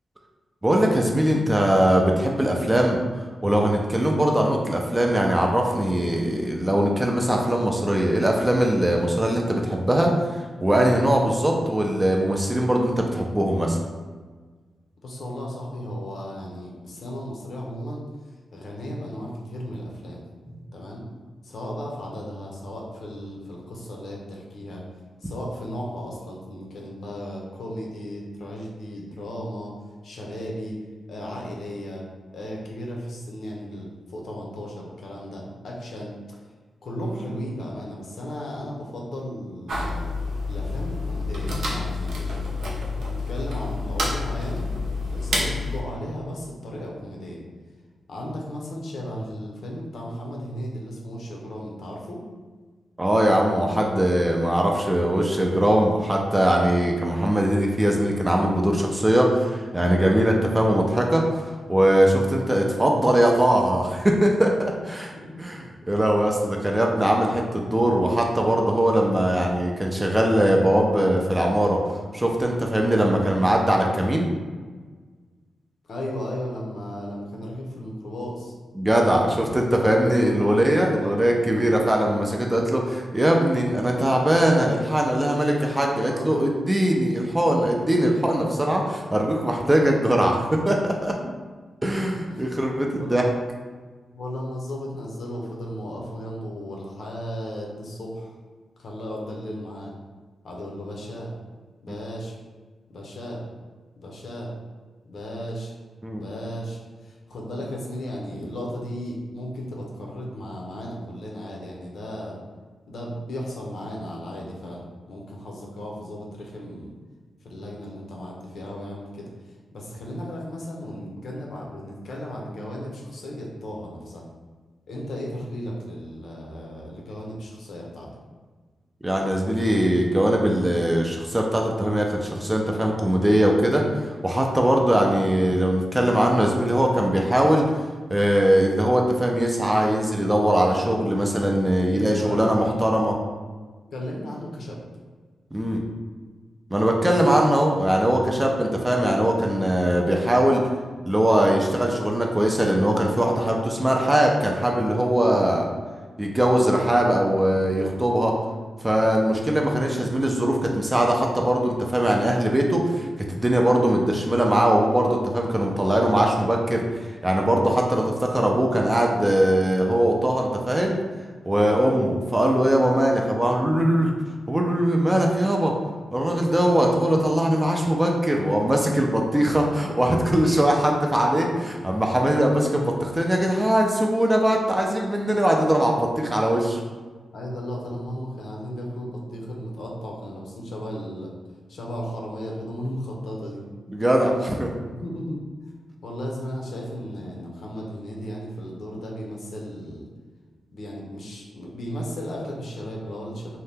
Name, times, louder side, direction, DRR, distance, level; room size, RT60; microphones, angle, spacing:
voice 1, 0.6-3.0 3.4-10.1 10.6-13.8 53.0-65.1 65.4-71.8 72.1-74.3 78.8-91.1 91.8-93.3 106.0-106.3 129.0-137.6 138.1-143.1 145.5-145.8 146.7-150.6 151.1-155.7 156.2-158.3 158.8-166.9 167.2-171.0 171.5-174.1 174.5-175.7 176.1-186.8 193.9-194.7, right 1 dB, 10° right, 0 dB, 0.3 m, -21 dB
voice 2, 15.0-18.0 18.5-20.2 20.7-21.0 21.4-24.8 25.2-29.7 30.0-30.8 31.1-32.0 32.3-36.4 36.8-40.1 40.4-42.5 43.3-44.7 45.1-47.4 48.1-52.2 65.0-65.5 66.3-66.4 75.9-78.5 79.9-80.5 80.8-81.8 85.8-86.4 91.1-91.3 92.3-92.7 92.9-93.2 94.1-98.3 98.8-99.9 100.4-101.3 101.8-102.3 102.9-103.4 104.0-104.5 105.1-105.7 106.1-112.4 112.9-116.9 117.4-124.2 124.9-128.1 141.9-142.8 143.9-144.8 147.1-147.3 187.3-191.3 191.7-193.6 194.9-195.7 196.0-200.0 200.7-203.6, equal, 65° left, -2 dB, 0.6 m, -35 dB
sound 1, 39.7-45.8, left 2 dB, 80° right, 0.6 m, -28 dB
2.7 x 2.1 x 3.3 m, 1.4 s
wide cardioid pair, 135°, 0 cm